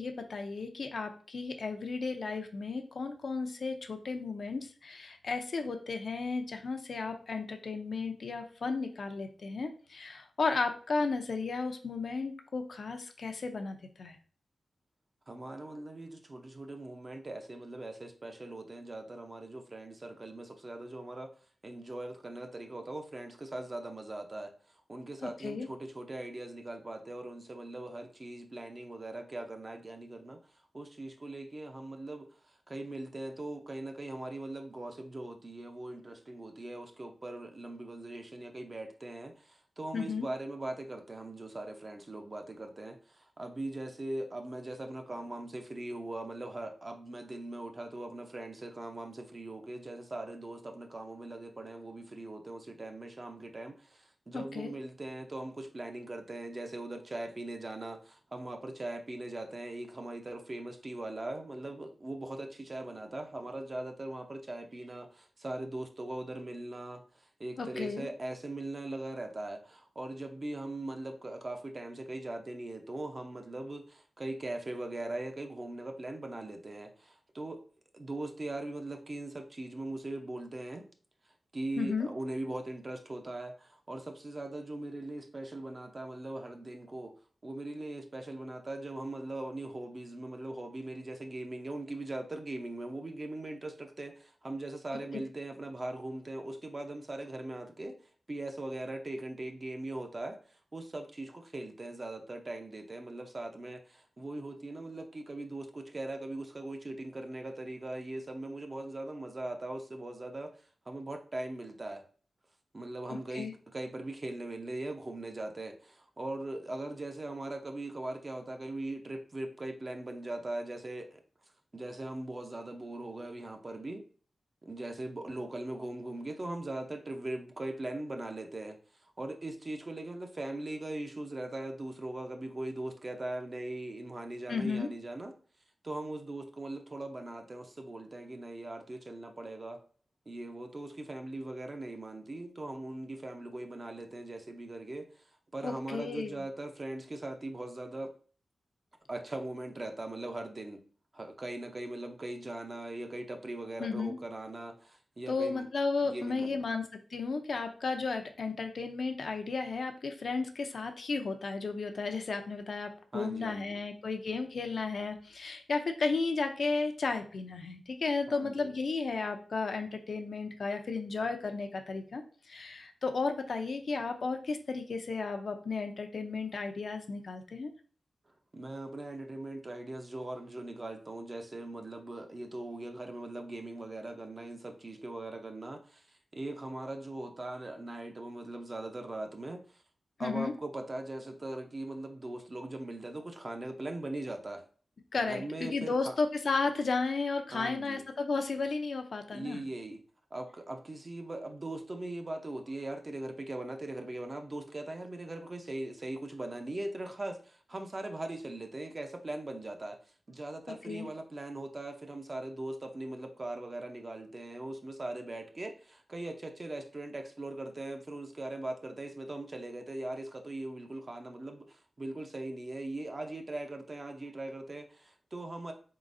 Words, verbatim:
ये बताइए कि आपकी एवरीडे लाइफ में कौन-कौन से छोटे मोमेंट्स ऐसे होते हैं जहाँ से आप एंटरटेनमेंट या फन निकाल लेते हैं और आपका नज़रिया उस मोमेंट को ख़ास कैसे बना देता है? हमारा मतलब ये जो छोटे-छोटे मूवमेंट ऐसे मतलब ऐसे स्पेशल होते हैं, ज़्यादातर हमारे जो फ्रेंड सर्कल में सबसे ज़्यादा जो हमारा एन्जॉय करने का तरीका होता है, वो फ्रेंड्स के साथ ज़्यादा मज़ा आता है। उनके साथ ही ओके। हम छोटे-छोटे आइडियाज़ निकाल पाते हैं और उनसे मतलब हर चीज़ प्लानिंग वगैरह क्या करना है, क्या नहीं करना, उस चीज़ को लेके हम मतलब कहीं मिलते हैं तो कहीं न कहीं हमारी मतलब गॉसिप जो होती है, वो इंटरेस्टिंग होती है, उसके ऊपर लंबी कन्वर्सेशन या कहीं बैठते हैं, तो हम हुँ, इस हुँ। बारे में बातें करते हैं, हम जो सारे फ्रेंड्स लोग बातें करते हैं। अभी जैसे अब मैं जैसे अपना काम-वाम से फ्री हुआ मतलब ह अब मैं दिन में उठा तो अपने फ्रेंड से काम-वाम से फ्री होके जैसे सारे दोस्त अपने कामों में लगे पड़े हैं, वो भी फ्री होते हैं उसी टाइम में शाम के टाइम। जब वो ओके। मिलते हैं तो हम कुछ प्लानिंग करते हैं, जैसे उधर चाय पीने जाना, हम वहाँ पर चाय पीने जाते हैं। एक हमारी तरफ फेमस टी वाला है, मतलब वो बहुत अच्छी चाय बनाता है। हमारा ज़्यादातर वहाँ पर चाय पीना, सारे दोस्तों का उधर मिलना, एक तरह ओके। से ऐसे मिलना लगा रहता है। और जब भी हम मतलब क काफ़ी टाइम से कहीं जाते नहीं हैं, तो हम मतलब कहीं कैफ़े वग़ैरह या कहीं घूमने का प्लान बना लेते हैं। तो दोस्त यार भी मतलब कि इन सब चीज़ में मुझसे बोलते हैं कि हुँ, हुँ। उन्हें भी बहुत इंटरेस्ट होता है। और सबसे ज़्यादा जो मेरे लिए स्पेशल बनाता है मतलब हर दिन को, वो मेरे लिए स्पेशल बनाता है जब हम मतलब अपनी हॉबीज़ में मतलब हॉबी मेरी जैसे गेमिंग है, उनकी भी ज़्यादातर गेमिंग में, वो भी गेमिंग में इंटरेस्ट रखते हैं। हम जैसे सारे ओके। मिलते हैं, अपना बाहर घूमते हैं, उसके बाद हम सारे घर में आके पीएस वगैरह, टेक एंड टेक गेम ये होता है, वो सब चीज़ को खेलते हैं, ज़्यादातर टाइम देते हैं। मतलब साथ में वही होती है ना मतलब कि कभी दोस्त कुछ कह रहा है, कभी उसका कोई चीटिंग करने का तरीका, ये सब में मुझे बहुत ज़्यादा मज़ा आता है, उससे बहुत ज़्यादा हमें बहुत टाइम मिलता है। मतलब हम ओके। कहीं कहीं पर भी खेलने-वेलने या घूमने जाते हैं। और अगर जैसे हमारा कभी-कभार क्या होता है, कभी ट्रिप-विप का ही प्लान बन जाता है, जैसे जैसे हम बहुत ज़्यादा बोर हो गए अब यहाँ पर भी, जैसे ब लोकल में घूम-घूम के, तो हम ज़्यादातर ट्रिप-विप का ही प्लान बना लेते हैं। और इस चीज़ को लेके मतलब फैमिली का इश्यूज़ रहता है, दूसरों का, कभी कोई दोस्त कहता है नहीं वहाँ नहीं हुँ, जाना, यहाँ हुँ। नहीं जाना, तो हम उस दोस्त को मतलब थोड़ा बनाते हैं, उससे बोलते हैं कि नहीं यार तुझे चलना पड़ेगा, ये वो, तो उसकी फैमिली वगैरह नहीं मानती, तो हम उनकी फैमिली को ही बना लेते हैं जैसे भी करके। पर ओके। हमारा जो ज़्यादातर फ्रेंड्स के साथ ही बहुत ज़्यादा अच्छा मोमेंट रहता है, मतलब हर दिन ह कहीं न कहीं मतलब कहीं जाना या कहीं टपरी वगैरह हुँ, पे हुँ। होकर आना या तो कहीं मतलब मैं गेमिंग ये करना। मान सकती हूँ कि आपका जो एट एंटरटेनमेंट आइडिया है, आपके फ्रेंड्स के साथ ही होता है, जो भी होता है। जैसे आपने बताया आप हाँ जी, घूमना हाँ जी। है, कोई गेम खेलना है या फिर कहीं जाके चाय पीना है, ठीक है? तो हाँ मतलब जी। यही है आपका एंटरटेनमेंट का या फिर एन्जॉय करने का तरीका। तो और बताइए कि आप और किस तरीके से आप अपने एंटरटेनमेंट आइडियाज़ निकालते हैं? मैं अपने एंटरटेनमेंट आइडियाज़ जो और जो निकालता हूँ, जैसे मतलब ये तो हो गया घर में मतलब गेमिंग वगैरह करना, इन सब चीज़ के वगैरह करना। एक हमारा जो होता है नाइट में मतलब ज़्यादातर रात में, हुँ, अब हुँ। आपको पता है जैसे तरह की मतलब दोस्त लोग जब मिलते हैं तो कुछ खाने का प्लान बन ही जाता है। घर करेक्ट, में क्योंकि फिर खा दोस्तों के साथ जाएँ और हाँ खाएँ ना, जी। ऐसा तो पॉसिबल ही नहीं हो पाता ये ना। यही अब क अब किसी ब अब दोस्तों में ये बातें होती है, यार तेरे घर पे क्या बना, तेरे घर पे क्या बना? अब दोस्त कहता है यार मेरे घर पे कोई सही सही कुछ बना नहीं है इतना ख़ास, हम सारे बाहर ही चल लेते हैं, एक ऐसा प्लान बन जाता है। ज़्यादातर फिर ओके। ये वाला प्लान होता है, फिर हम सारे दोस्त अपनी मतलब कार वग़ैरह निकालते हैं, उसमें सारे बैठ के कई अच्छे-अच्छे रेस्टोरेंट एक्सप्लोर करते हैं, फिर उसके बारे में बात करते हैं, इसमें तो हम चले गए थे, यार इसका तो ये बिल्कुल खाना मतलब बिल्कुल सही नहीं है, ये आज ये ट्राई करते हैं, आज ये ट्राई करते हैं। तो हम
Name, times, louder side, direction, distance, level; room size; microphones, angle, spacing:
voice 1, 0.0-14.2 25.2-25.7 39.9-40.3 54.3-54.7 67.6-68.1 81.8-82.1 113.3-113.5 134.5-134.9 145.6-146.3 153.8-154.2 155.3-156.8 157.1-172.2 172.5-177.7 190.2-190.5 195.1-199.6 210.8-211.1, left 4 dB, 70° left, 0.5 m, -34 dB
voice 2, 15.3-21.3 21.6-24.5 24.9-30.4 30.7-77.6 77.9-80.9 81.5-87.1 87.4-98.0 98.3-110.5 110.9-112.0 112.7-121.2 121.7-124.0 124.6-135.3 135.8-139.8 140.3-145.2 145.5-148.1 149.1-150.8 151.1-155.7 156.0-156.7 163.1-163.8 168.3-168.7 178.5-189.6 190.2-194.6 195.1-196.1 197.5-198.0 199.3-200.0 200.3-210.0 210.3-225.7, right 2 dB, 35° right, 0.6 m, -40 dB
4.0 x 3.8 x 2.5 m
wide cardioid pair, 80°, 0 cm